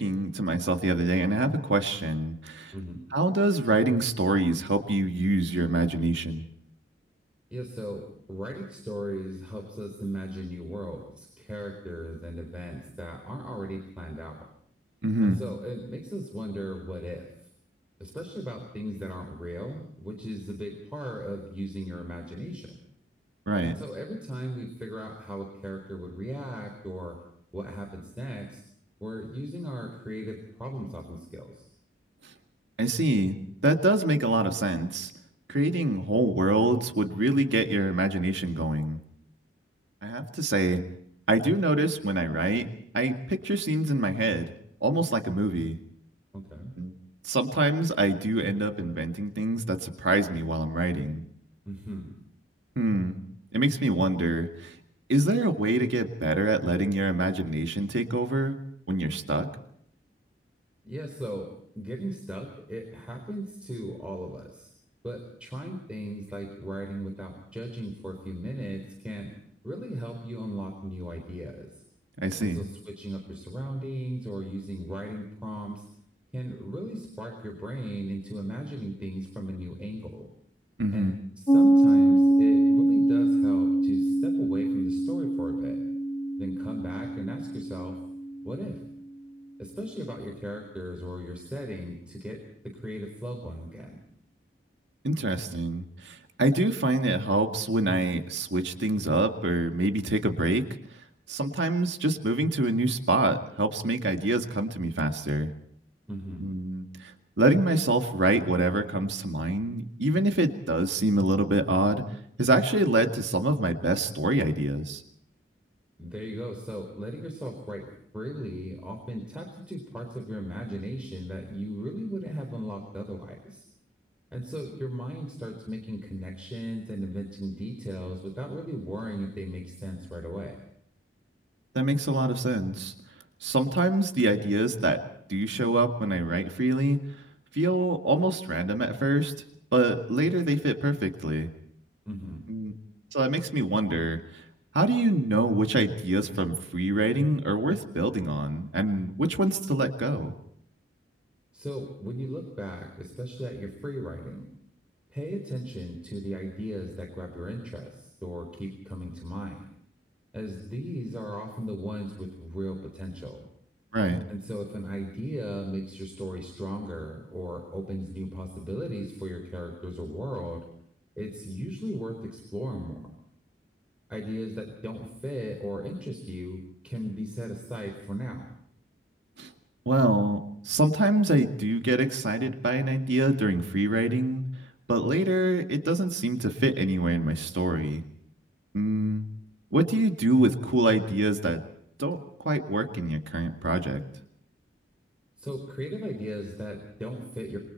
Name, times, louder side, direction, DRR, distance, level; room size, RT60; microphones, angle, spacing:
voice 1, 0.0-2.7 3.1-6.5 15.0-15.4 23.5-23.7 32.8-33.4 33.6-35.1 35.5-39.0 40.0-40.8 41.3-42.7 42.9-44.5 44.8-45.8 46.8-47.0 47.2-51.2 52.8-53.2 53.5-54.7 55.1-58.6 58.9-59.5 72.2-72.6 80.8-81.2 95.0-100.6 101.3-105.5 106.4-107.1 107.4-112.0 112.4-115.0 131.7-132.9 133.4-135.0 135.3-137.0 137.5-139.3 139.7-141.5 142.5-142.7 143.1-144.2 144.7-150.3 163.9-164.2 179.4-179.5 179.9-184.4 184.9-188.0 188.7-189.3 189.7-191.6 192.0-192.2 192.4-194.0, right 2 dB, 90° right, 5 dB, 2.1 m, -25 dB
voice 2, 7.5-14.5 15.2-17.3 18.0-22.7 23.6-27.1 27.5-28.6 29.0-31.7 46.3-46.7 51.7-52.1 60.8-64.7 65.0-69.3 69.6-71.7 72.4-75.8 76.3-80.3 80.9-85.8 86.4-88.0 88.4-88.8 89.6-94.0 106.1-106.6 116.0-117.9 118.1-123.6 124.3-130.5 142.1-142.4 151.5-154.5 155.1-159.7 160.3-163.4 164.3-170.6 171.2-173.1 174.1-178.5 195.4-197.6, equal, 5° right, 1 dB, 4.2 m, -37 dB
Piano, 81.5-88.7, right 1 dB, 20° left, 1.5 m, -23 dB
27.0 x 23.5 x 4.4 m, 0.65 s
head